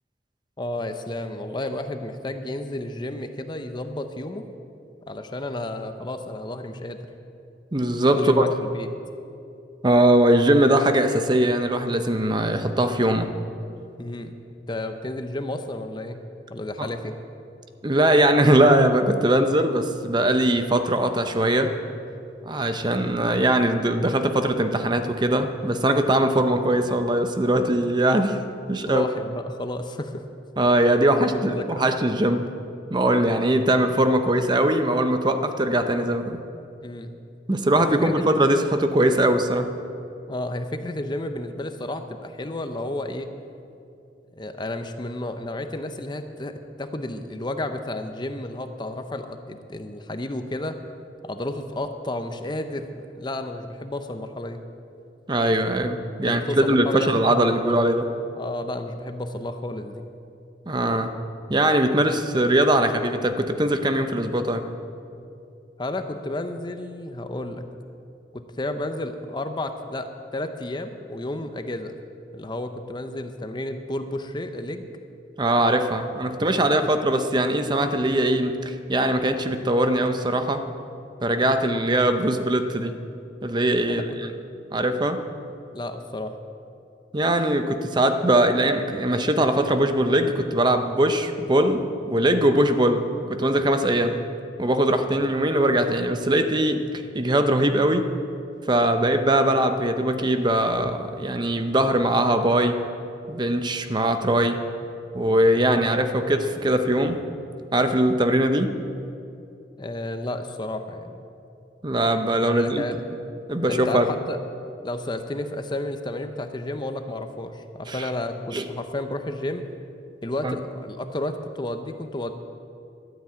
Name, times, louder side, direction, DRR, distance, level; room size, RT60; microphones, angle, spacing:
voice 1, 0.6-4.5 5.1-7.0 8.2-8.9 14.0-14.3 14.7-16.2 16.5-17.2 28.9-30.3 31.0-31.8 36.8-37.1 37.8-38.2 40.3-43.3 44.3-46.5 46.8-50.8 51.2-54.6 56.2-57.8 58.4-60.1 65.8-67.6 68.3-71.9 72.3-74.9 76.7-76.8 83.9-84.2 85.7-86.3 94.0-94.2 105.7-106.0 109.8-111.3 112.5-113.1 113.7-114.4 114.8-119.7 120.2-122.3, left 1 dB, 25° left, 8 dB, 0.7 m, -32 dB
voice 2, 7.7-8.4 9.8-13.3 16.8-16.9 17.8-21.8 22.5-28.4 28.7-29.1 30.6-32.5 32.9-36.4 37.5-39.7 55.3-58.1 60.7-61.1 61.5-64.7 75.4-80.6 81.2-82.9 83.4-84.3 84.7-85.2 87.1-94.2 94.6-96.8 97.1-98.1 98.7-102.8 103.3-104.6 105.1-107.2 107.7-108.8 111.8-112.8 113.5-114.1 117.9-118.1 118.5-118.6 120.4-120.5, right 1 dB, 25° right, 8 dB, 0.7 m, -21 dB
12.5 x 9.3 x 8.7 m, 2.6 s
head